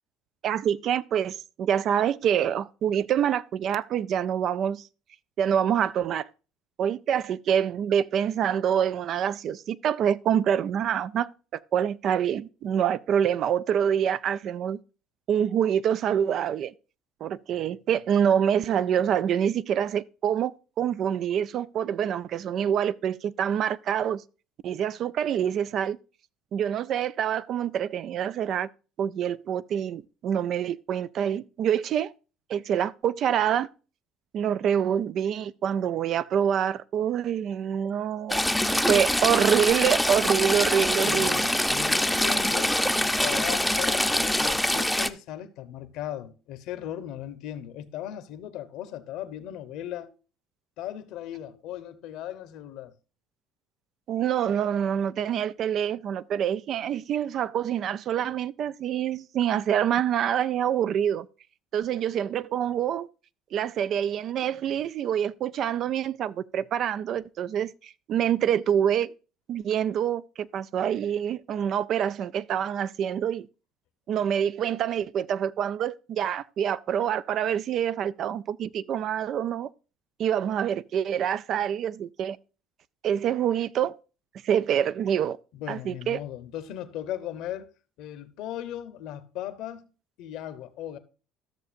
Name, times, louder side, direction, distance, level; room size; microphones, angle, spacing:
voice 1, 0.4-4.9 5.4-6.3 6.8-14.8 15.3-16.7 17.2-24.2 24.6-26.0 26.5-28.7 29.0-32.1 32.5-33.7 34.3-38.4 38.9-41.5 54.1-61.3 61.7-63.1 63.5-69.1 69.5-73.5 74.1-79.7 80.2-82.4 83.0-83.9 84.4-85.4 85.7-86.2, right 9 dB, 55° right, 0.4 m, -26 dB
Stream / Trickle dribble, 38.3-45.1, left 1 dB, 5° left, 0.7 m, -24 dB
voice 2, 41.0-50.1 50.8-52.9 85.5-87.7 88.0-89.9 90.2-91.0, left 11 dB, 70° left, 0.9 m, -37 dB
13.5 x 6.6 x 2.5 m
hypercardioid pair, 75°, 0 cm